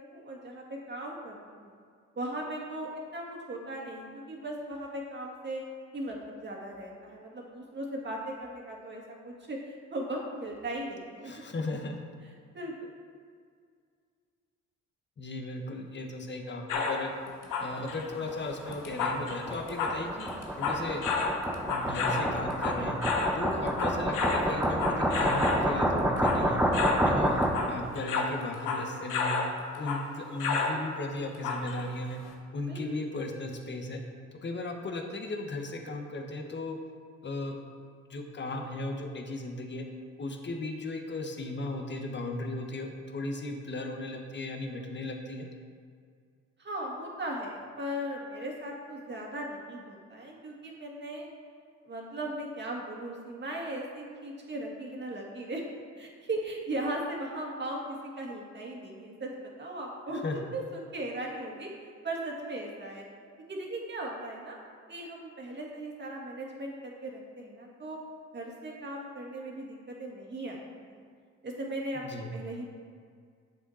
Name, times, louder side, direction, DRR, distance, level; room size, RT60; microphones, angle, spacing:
voice 1, 0.0-1.7 2.2-5.6 5.9-11.5 12.5-12.9 32.7-32.8 46.6-51.3 51.8-55.6 56.0-59.3 59.6-60.2 60.5-61.7 62.0-63.0 63.5-64.6 64.9-68.0 68.3-70.6 70.9-71.0 71.4-72.0 72.3-72.7, right 1 dB, 35° right, -1 dB, 2.1 m, -38 dB
voice 2, 11.2-12.1 15.2-17.1 17.6-21.0 21.7-22.9 23.3-26.6 27.0-29.4 29.8-32.2 32.5-34.0 34.3-36.8 37.2-37.5 38.1-39.8 40.2-45.5 60.1-60.4 72.0-72.3, left 2 dB, 35° left, 3 dB, 1.4 m, -36 dB
sound 1, 16.7-17.1 17.4-23.4 23.7-25.7 26.2-26.5 26.7-27.1 27.4-29.6 29.9-30.1 30.4-30.8 31.4-31.8 32.3-32.4, left 4 dB, 90° left, 1.1 m, -31 dB
sound 2, 17.9-27.9, right 1 dB, 5° right, 0.9 m, -29 dB
9.0 x 7.7 x 4.2 m, 2.1 s
cardioid pair, 90°, 30 cm